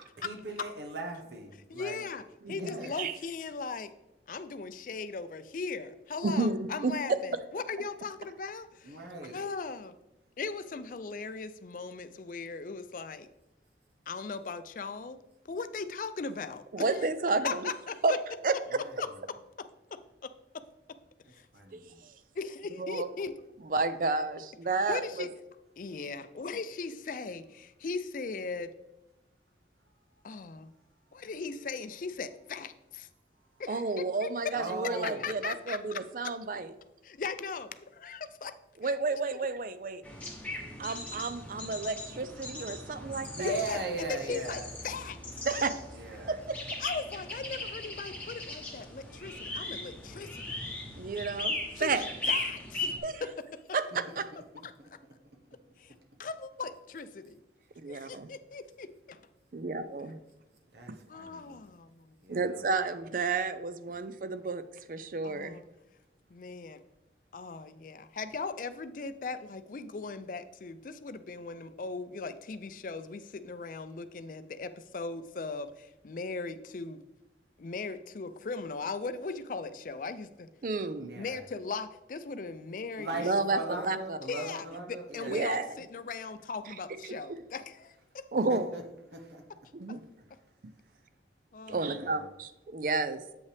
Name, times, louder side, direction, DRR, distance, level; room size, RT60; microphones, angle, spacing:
voice 1, 0.2-2.0 2.5-2.9 8.8-9.4 21.2-21.9 34.5-35.3 43.3-44.7 45.9-46.4 60.7-61.6 62.2-62.6 81.0-81.4 83.0-85.5 88.5-88.8 89.1-89.4 91.7-92.2, right 2 dB, 70° right, 3 dB, 1.1 m, -39 dB
voice 2, 1.7-2.2 2.5-3.9 4.3-10.0 10.4-13.3 14.1-15.2 15.5-16.9 17.4-18.2 20.2-20.3 21.3-21.5 22.3-23.3 24.9-25.3 25.8-28.7 30.2-30.7 31.1-33.1 33.6-34.3 35.0-36.0 36.2-36.3 37.0-38.5 38.8-39.2 40.9-41.0 43.4-45.5 46.8-50.6 51.8-53.3 54.6-54.7 55.8-57.4 57.9-59.2 61.1-62.1 65.2-65.6 66.3-66.8 67.3-77.0 77.6-80.5 81.2-83.1 84.3-84.6 85.1-88.2 91.5-91.9, left 4 dB, 45° left, 12 dB, 0.4 m, -38 dB
voice 3, 6.2-7.4 16.7-17.7 18.0-18.1 18.4-18.5 21.7-22.2 22.8-23.1 23.6-25.3 33.7-36.7 38.8-40.0 40.8-43.6 45.4-45.8 46.3-46.6 51.0-52.0 53.0-53.2 53.7-54.3 57.8-58.3 59.5-60.2 60.9-61.0 62.3-64.6 64.9-65.6 80.6-81.1 83.2-84.2 85.3-85.8 86.7-86.8 87.0-87.4 88.3-88.7 89.7-90.0 90.6-90.7 91.7-93.2, right 3 dB, 50° right, 12 dB, 0.4 m, -31 dB
sound 1, 40.0-53.0, left 2 dB, 10° left, 1.2 m, -38 dB
8.1 x 5.4 x 3.4 m, 0.96 s
head